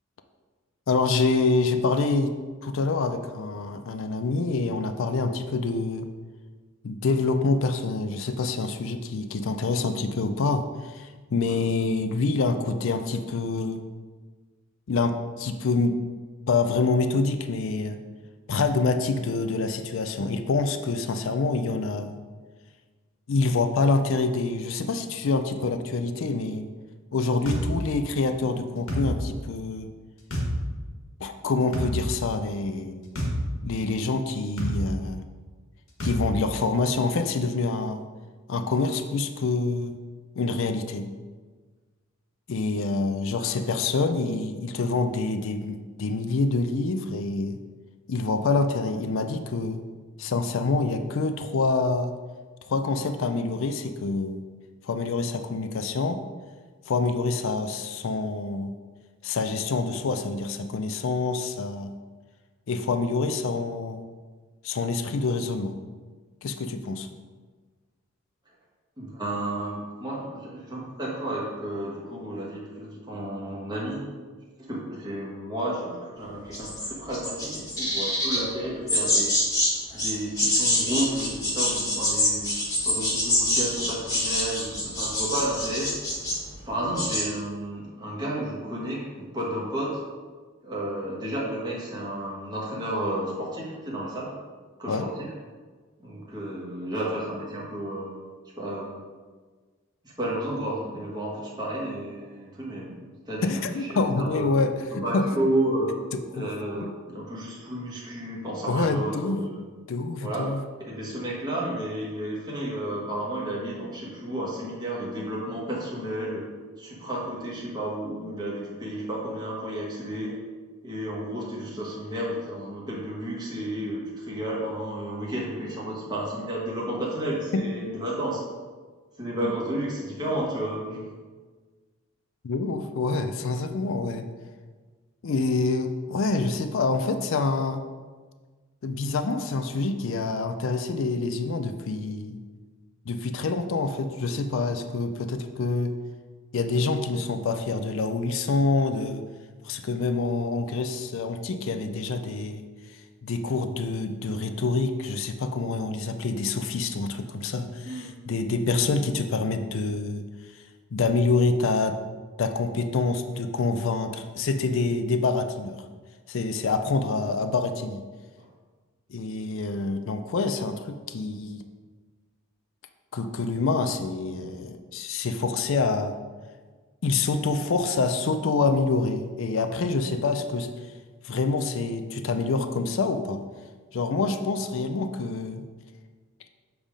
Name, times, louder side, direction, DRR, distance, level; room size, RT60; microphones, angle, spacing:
voice 1, 0.9-2.3 2.6-6.1 6.8-13.8 14.9-16.0 16.5-18.0 18.5-22.2 23.3-26.7 27.1-29.9 31.2-33.0 33.6-35.2 36.0-38.0 38.5-39.9 40.4-41.1 42.5-47.6 48.1-49.8 50.2-52.1 52.7-54.4 54.8-56.2 56.9-58.7 59.2-61.9 62.7-64.0 64.6-65.7 66.4-67.1 94.9-95.1 103.4-105.2 106.1-106.5 106.8-106.9 108.7-109.5 109.9-110.6 127.5-127.6 129.4-129.5 132.4-134.3 135.2-137.8 138.8-142.4 143.1-145.9 146.5-149.2 149.6-152.6 152.9-160.2 160.9-162.0 162.4-165.8 166.3-168.0 169.1-171.6 173.1-176.2 177.0-180.7 181.2-183.4 183.9-185.7, left 3 dB, 65° left, 8 dB, 0.4 m, -26 dB
sound 1, 27.5-27.6 28.9-29.1 30.3-30.5 31.7-31.9 33.1-33.3 34.6-34.8 36.0-36.2, equal, 80° left, 1.5 m, -27 dB
voice 2, 69.0-74.0 74.7-79.3 79.9-82.5 82.8-85.9 86.6-89.9 90.6-94.3 94.8-95.3 96.0-98.2 98.6-99.0 100.0-104.5 104.9-105.9 106.3-109.7 110.2-110.4 110.9-116.5 116.8-120.3 120.8-128.4 129.2-131.1 157.8-158.1 168.4-168.5, right 1 dB, 20° right, -5 dB, 1.5 m, -32 dB
sound 2, 76.5-78.4 78.9-79.7 80.0-86.5 86.8-87.2, left 1 dB, 15° left, 1.5 m, -25 dB
7.3 x 3.5 x 5.0 m, 1.4 s
head